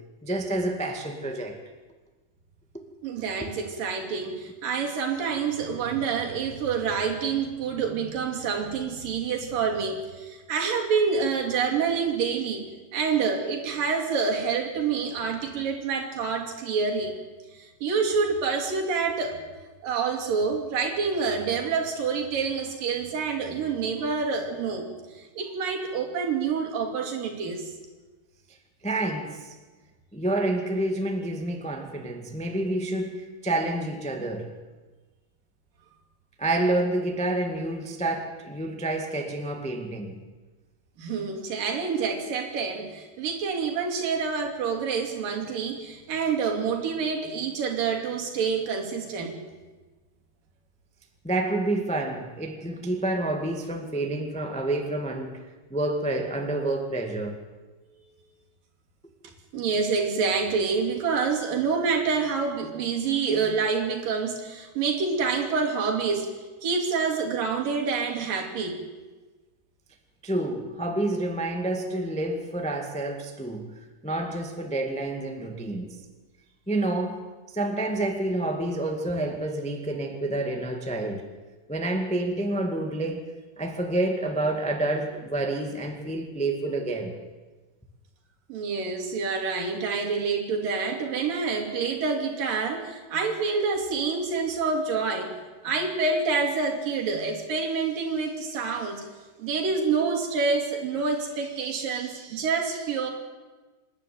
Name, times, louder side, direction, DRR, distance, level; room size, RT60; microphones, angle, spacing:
voice 1, 0.2-1.5 28.8-29.5 30.1-34.5 36.4-40.2 51.2-55.4 55.7-57.4 70.2-76.0 76.7-77.2 77.5-81.3 81.7-83.2 83.6-87.1, right 2 dB, 10° left, 4 dB, 0.4 m, -28 dB
voice 2, 3.0-17.2 17.5-19.4 19.8-27.7 41.0-49.4 59.5-68.8 88.5-95.3 95.6-99.1 99.4-103.1, right 5 dB, 60° right, 2 dB, 4.3 m, -27 dB
27.0 x 12.0 x 9.4 m, 1.3 s
omnidirectional pair, 4.5 m